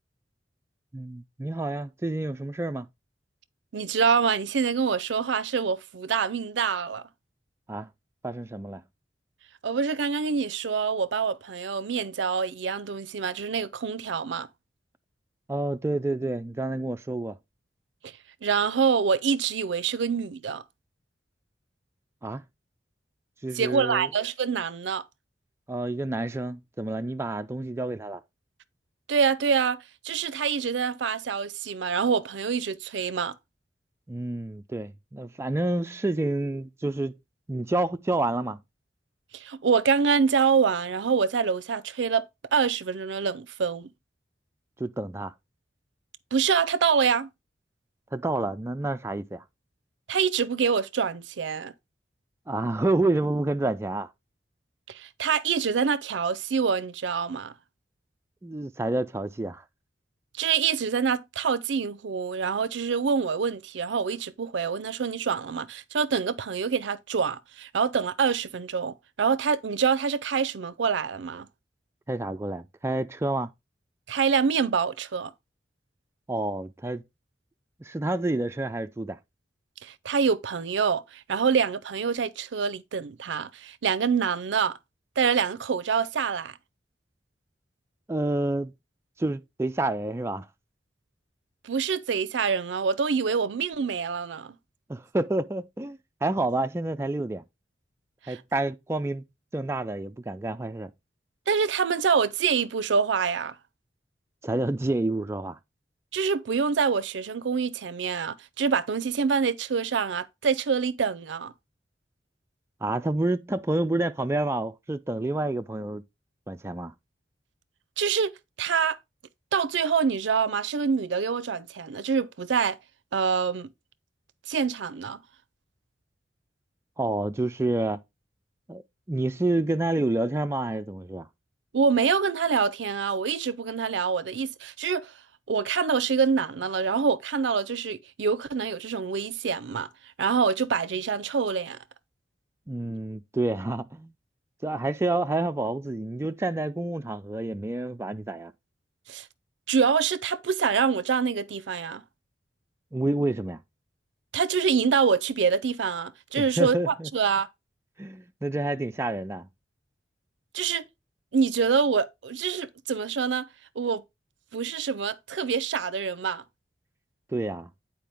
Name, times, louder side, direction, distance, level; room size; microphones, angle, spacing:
voice 1, 0.9-2.9 7.7-7.9 8.2-8.8 15.5-17.3 22.2-22.4 23.4-24.1 25.7-28.2 34.1-37.1 37.5-38.6 44.8-45.3 48.1-49.4 52.5-54.1 58.4-59.6 72.1-73.5 76.3-77.0 77.8-79.2 88.1-88.7 89.2-90.5 94.9-97.4 98.3-99.2 99.5-100.9 104.4-105.6 112.8-116.0 116.5-116.9 127.0-128.0 128.7-128.8 129.1-131.3 142.7-144.1 144.6-148.5 152.9-153.6 156.4-157.1 158.0-159.5 167.3-167.7, right 2 dB, 15° right, 0.3 m, -28 dB
voice 2, 3.7-7.0 9.6-14.5 18.0-18.1 18.4-20.6 23.6-25.0 29.1-33.3 39.3-42.2 42.5-43.9 46.3-47.3 50.1-51.7 54.9-57.5 60.4-71.5 74.1-75.3 79.8-84.8 85.2-86.6 91.6-94.5 98.3-98.4 101.5-103.5 106.1-111.5 118.0-118.3 118.6-119.0 119.5-122.8 123.1-123.7 124.5-125.2 131.7-135.1 135.5-139.9 140.2-141.8 149.1-149.3 149.7-152.0 154.3-157.5 160.5-160.8 161.3-163.5 163.8-164.0 164.5-166.4, right 6 dB, 90° right, 0.5 m, -26 dB
9.1 x 4.6 x 3.4 m
head